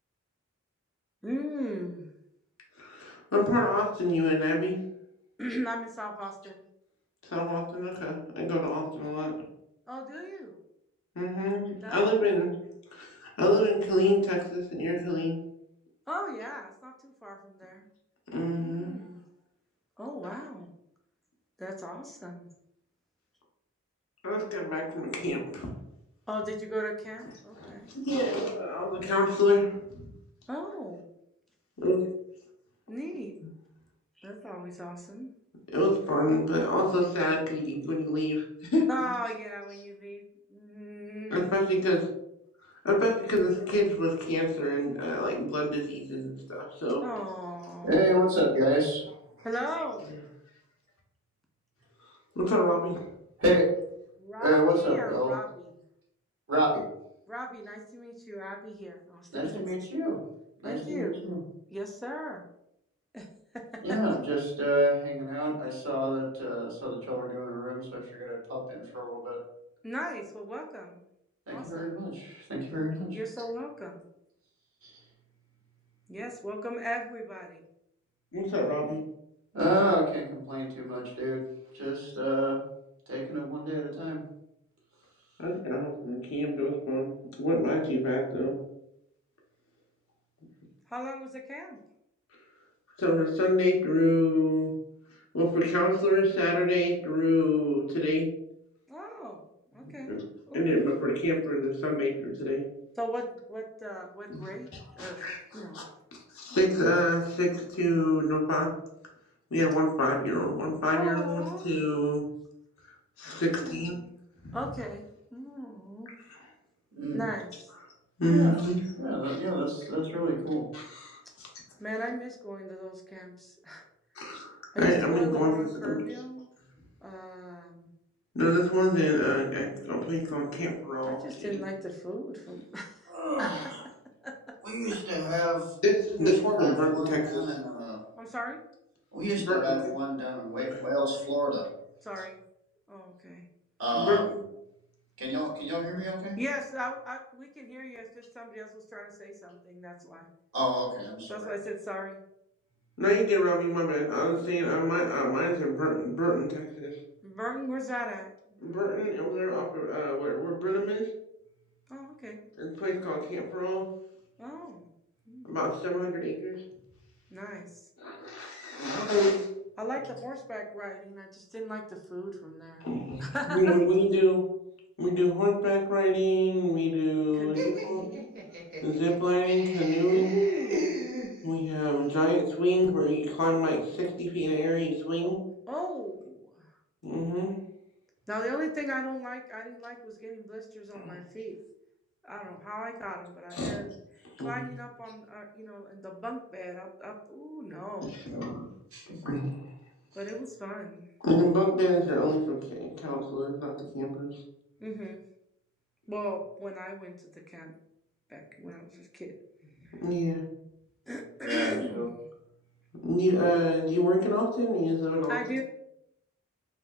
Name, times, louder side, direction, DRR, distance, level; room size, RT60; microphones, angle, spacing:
voice 1, 1.2-2.1 5.4-6.7 9.9-10.6 11.8-12.3 16.1-17.9 18.6-19.2 20.0-20.7 21.6-22.5 26.3-27.9 30.5-31.1 32.9-33.4 34.2-35.3 38.9-40.2 40.5-41.6 47.0-48.0 48.3-48.4 49.4-50.1 54.2-55.7 57.3-59.8 60.6-61.2 61.7-62.4 63.1-63.3 63.5-64.0 69.8-71.0 71.5-71.9 72.7-74.0 76.1-77.6 78.8-79.0 90.9-91.8 98.9-99.4 99.7-100.2 100.5-100.8 103.0-105.9 110.9-111.7 113.5-114.0 114.5-115.0 115.3-116.1 117.1-117.5 121.8-123.8 124.7-126.5 127.0-127.9 131.0-133.9 134.2-134.5 138.2-138.6 142.0-142.4 142.9-143.4 146.4-150.3 151.3-152.2 157.2-159.2 161.9-162.4 164.4-164.9 165.3-165.6 167.3-167.8 169.8-172.9 173.2-173.7 177.3-178.3 180.1-181.1 185.2-185.3 185.7-186.5 188.3-191.6 192.2-194.0 194.4-198.1 200.1-201.1 204.8-205.2 206.1-207.7 208.3-209.3 209.8-210.0 211.1-212.2 215.3-215.6, equal, ahead, 0 dB, 0.3 m, -38 dB
voice 2, 2.8-4.8 7.2-9.3 11.1-12.5 12.9-15.4 18.3-19.0 24.2-25.7 27.5-30.1 31.8-32.0 33.4-33.5 35.7-38.9 41.3-42.1 42.8-47.0 50.1-50.2 52.3-53.1 78.3-79.0 85.4-87.1 87.4-88.6 93.0-94.7 95.3-98.3 99.8-100.2 100.5-102.6 104.3-104.5 105.0-105.9 106.3-108.7 109.5-112.2 113.2-114.0 114.4-114.6 116.3-116.5 118.2-118.8 119.2-119.4 120.7-121.5 124.2-126.0 128.3-131.6 135.8-137.6 139.4-139.7 140.6-140.8 143.9-144.2 153.0-156.9 158.6-161.1 162.6-163.8 165.4-166.6 168.0-169.5 172.8-174.4 175.0-178.0 178.8-180.3 181.4-185.3 187.0-187.6 190.9-191.2 193.5-193.8 194.4-194.7 198.3-198.7 199.2-199.6 201.2-204.4 210.0-210.4 213.0-215.4, equal, 80° left, -1 dB, 0.8 m, -27 dB
voice 3, 47.8-49.2 53.4-53.6 54.4-55.3 56.5-56.8 59.3-60.2 60.6-61.4 63.8-69.4 71.5-73.2 74.8-75.0 79.5-81.4 81.7-82.6 83.1-84.2 116.9-117.2 118.2-118.5 118.9-120.6 133.1-133.8 134.6-135.8 136.1-138.0 139.1-141.6 143.8-144.3 145.2-146.4 150.5-151.5 198.9-199.2 211.4-212.0, equal, 90° right, -3 dB, 1.3 m, -29 dB
Laughter, 177.6-181.8, equal, 40° right, 0.6 m, -36 dB
3.4 x 2.6 x 2.2 m, 0.77 s
head